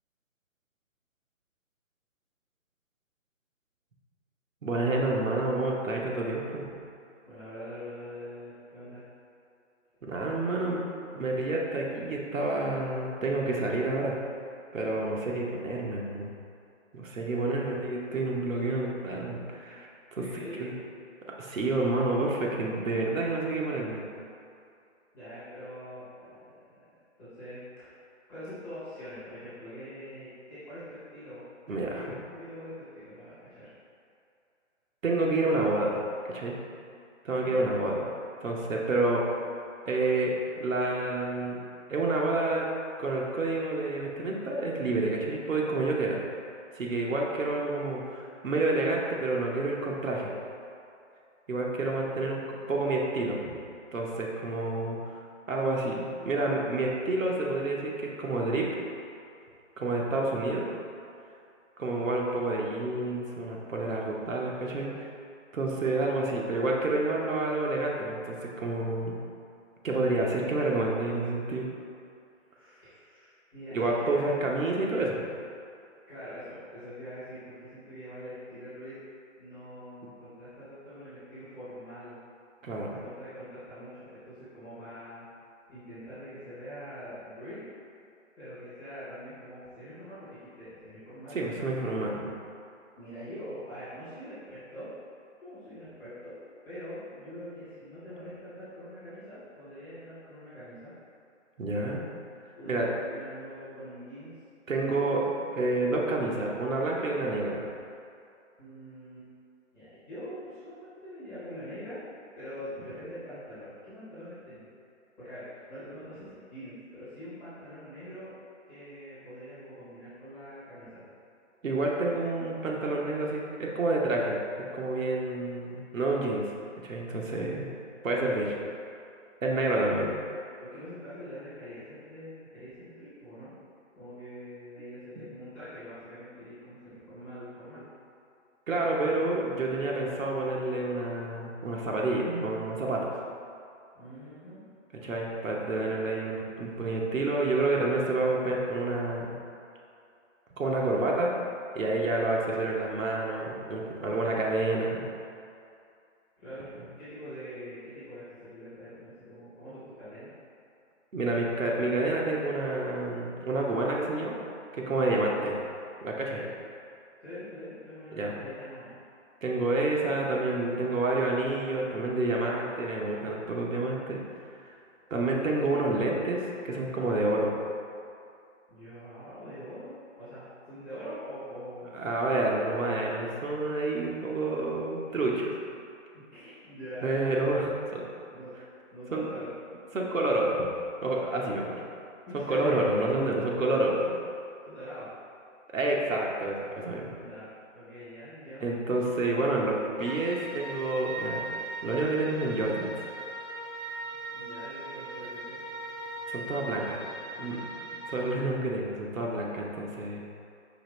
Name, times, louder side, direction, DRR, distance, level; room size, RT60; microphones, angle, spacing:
voice 1, 4.6-6.7 10.0-10.8 11.1-14.2 14.7-16.3 16.9-20.2 20.6-20.7 21.4-24.0 31.7-32.0 35.0-36.0 36.2-36.6 37.2-38.1 38.4-39.5 39.9-41.6 41.9-42.7 43.0-46.2 46.7-50.3 51.5-53.5 53.9-58.7 59.8-60.7 61.8-65.1 65.5-69.2 69.8-71.7 73.7-75.3 82.6-82.9 91.3-92.2 101.6-102.0 102.7-102.9 104.7-107.7 121.6-124.4 124.7-126.5 126.8-127.7 128.0-128.5 129.4-130.1 135.2-135.3 138.7-143.2 145.0-149.3 150.6-151.3 151.7-155.0 161.1-164.4 164.7-165.5 166.0-166.5 168.1-168.3 169.4-174.2 174.6-174.7 175.1-177.5 181.9-185.6 187.0-188.0 189.1-189.2 189.9-190.6 191.0-191.8 192.3-193.9 195.7-197.2 198.6-201.4 201.8-202.9 206.3-207.0 207.4-207.6 208.1-210.2, right 2 dB, 90° right, -2 dB, 0.9 m, -29 dB
voice 2, 7.3-9.0 10.4-10.7 17.4-17.9 20.2-20.7 25.1-26.9 27.2-28.0 28.3-33.7 37.3-37.8 60.4-60.6 72.5-74.4 76.1-79.0 79.4-82.2 82.8-85.2 85.7-87.6 88.4-91.4 93.0-94.9 95.4-100.9 102.6-104.3 108.6-109.3 109.7-112.0 112.4-114.7 115.2-118.3 118.7-121.0 129.7-129.8 130.6-133.5 133.9-137.8 143.9-144.6 156.4-156.7 157.0-160.3 167.2-169.0 178.7-182.6 186.1-187.5 188.3-188.5 188.9-189.5 191.8-191.9 192.3-192.9 193.5-193.6 194.0-194.2 194.7-195.1 197.1-198.7 204.3-205.6, equal, 5° left, -15 dB, 0.6 m, -44 dB
sound 1, 200.0-208.3, right 2 dB, 40° right, 0.4 m, -39 dB
5.0 x 2.8 x 3.0 m, 2.5 s
figure-of-eight pair, 145°, 38 cm